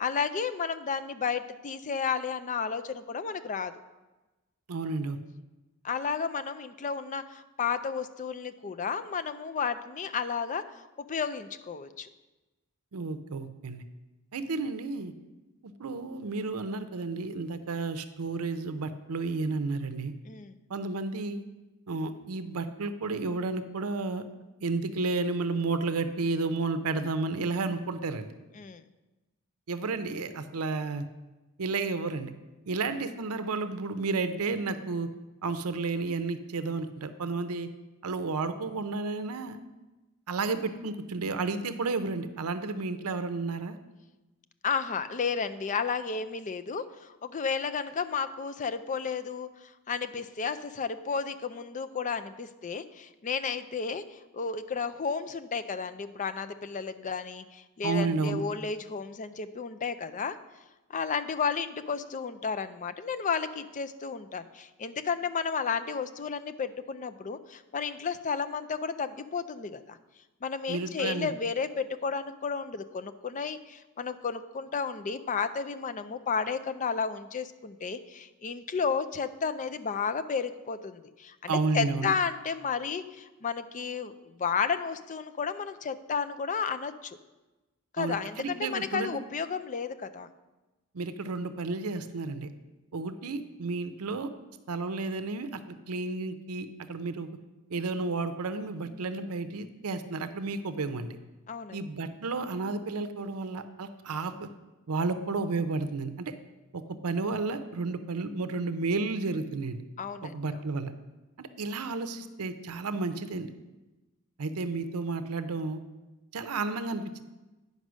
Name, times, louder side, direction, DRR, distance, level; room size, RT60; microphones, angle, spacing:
voice 1, 0.0-3.7 5.8-10.6 11.0-12.1 20.2-20.6 28.6-28.8 44.6-60.4 60.9-70.0 70.4-87.2 87.9-90.3 101.5-101.8 110.0-110.4, left 5 dB, 35° left, 11 dB, 0.4 m, -32 dB
voice 2, 4.7-5.2 12.9-13.8 14.3-15.1 15.6-20.1 20.7-21.4 21.9-24.2 24.6-28.3 29.7-31.0 31.6-32.3 32.7-35.1 35.4-37.7 38.0-39.6 40.3-43.8 57.8-58.4 70.7-71.3 81.5-82.1 88.0-89.2 90.9-92.5 92.9-94.3 94.7-95.6 95.9-97.3 97.7-101.2 101.7-104.5 104.9-106.1 106.7-109.8 110.2-110.9 111.4-113.5 114.4-115.8 116.3-117.2, right 3 dB, 75° right, 10 dB, 0.6 m, -32 dB
9.4 x 5.3 x 6.2 m, 1.1 s
head